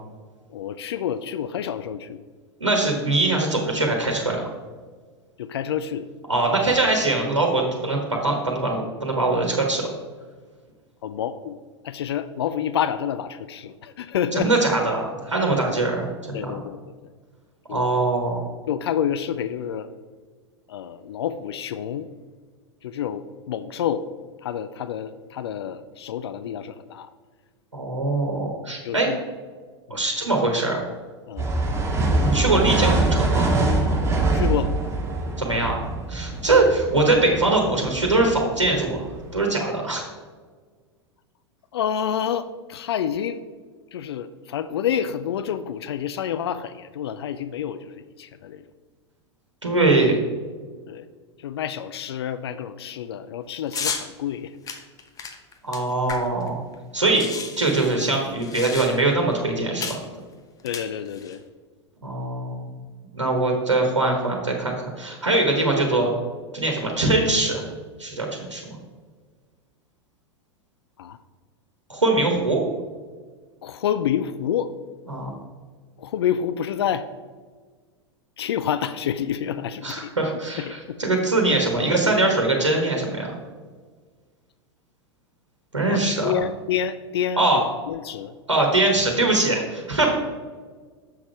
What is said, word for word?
我去过，去过，很小的时候去过。那是你印象是走着去还是开车呀？就开车去的。哦，那开车还行，老虎不能把刚不能把不能把我的车吃了。哦，老虎，其实老虎一巴掌真的把车吃了。真的假的？还那么大劲儿？真的。哦。就我看过一个视频，就是呃老虎、熊，就这种猛兽，它的它的它的手掌的力量是很大的。哦。哎，哦是这么回事儿。嗯。去过丽江古城吗？去过。怎么样？这我在北方的古城区都是仿建筑，都是假的。呃，它已经就是，反正国内很多这种古城已经商业化很严重了，它已经没有就是以前的那种。对。对，就是卖小吃，卖各种吃的，然后吃的其实很贵。哦，所以这个就是相比于别的地方，你没有那么推荐是吧？对对对对对。哦。那我再换一换，再看看。还有一个地方叫做这念什么？琛池，是叫琛池吗？啊？昆明湖。昆明湖。啊。昆明湖不是在清华大学里面还是？这个字念什么？一个三点水，一个真，念什么呀？不认识啊。滇滇滇。哦。滇池。哦，滇池，对不起。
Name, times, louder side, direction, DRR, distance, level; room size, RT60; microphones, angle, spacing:
voice 1, 0.5-2.2 5.4-6.1 11.0-14.5 15.5-16.1 16.3-17.0 17.7-17.9 18.7-19.9 20.7-22.1 22.8-24.1 24.4-27.1 28.8-29.2 29.9-30.1 31.3-31.5 34.3-34.7 41.7-43.4 43.9-48.6 49.7-50.0 50.9-51.1 51.4-54.8 60.6-61.4 71.0-71.2 73.6-74.7 76.0-77.1 78.4-80.1 80.6-81.0 81.4-81.6 85.9-88.3 90.1-90.2, left 9 dB, 60° left, 12 dB, 0.4 m, -28 dB
voice 2, 2.6-4.4 6.3-9.9 14.3-16.6 17.7-18.4 27.7-29.1 29.9-30.8 32.2-33.5 35.4-35.8 36.1-39.1 39.3-40.0 49.6-50.2 55.6-56.6 56.9-57.3 57.6-60.0 62.0-62.7 63.1-66.1 66.5-67.6 68.0-68.6 71.9-72.6 75.1-75.3 79.8-83.3 85.7-86.3 87.4-87.6 88.5-90.1, right 2 dB, 80° right, 1 dB, 1.3 m, -22 dB
sound 1, 31.4-39.4, right 2 dB, 20° right, 1.7 m, -24 dB
sound 2, 53.7-54.1 54.7-56.5 56.7-56.8 57.0-59.2 59.8-60.1 60.6-61.4, left 5 dB, 25° left, 0.9 m, -33 dB
7.0 x 6.1 x 4.5 m, 1.5 s
figure-of-eight pair, 90°, 15 cm